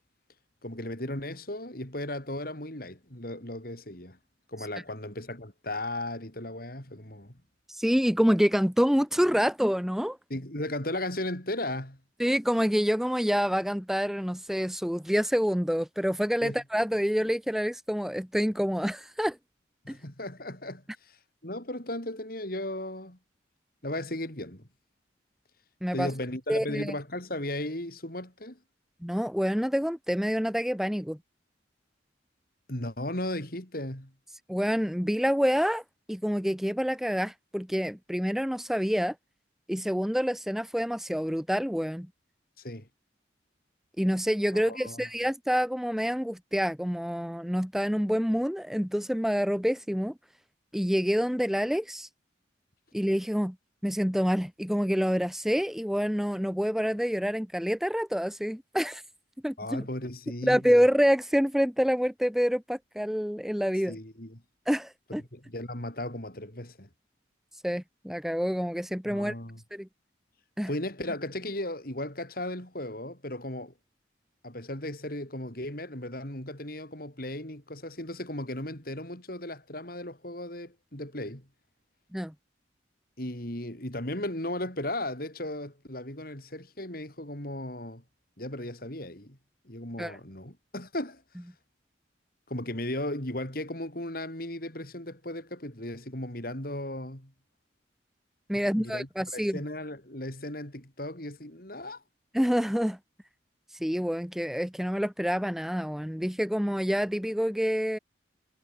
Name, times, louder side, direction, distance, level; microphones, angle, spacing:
voice 1, 0.6-4.2 4.5-7.4 10.3-12.0 16.4-16.6 19.8-21.2 21.4-23.2 23.8-24.7 25.9-28.6 32.7-34.1 42.6-42.9 44.5-45.1 59.6-60.8 63.9-64.4 65.3-66.9 69.1-69.6 70.7-73.7 74.4-81.5 83.2-88.0 88.4-89.4 89.7-91.2 92.5-97.3 98.5-102.0, left 1 dB, 50° left, 5.3 m, -36 dB
voice 2, 7.7-10.2 12.2-19.4 19.9-20.0 25.8-26.1 26.5-26.9 29.0-31.2 34.5-35.8 36.1-39.2 39.7-42.1 44.0-50.1 50.7-52.1 52.9-53.6 53.8-59.0 59.4-59.9 60.5-63.9 64.7-65.2 67.6-69.3 69.7-69.9 70.6-70.7 82.1-82.3 90.0-90.2 98.5-99.6 102.3-103.0 103.7-108.0, equal, ahead, 0.9 m, -27 dB
head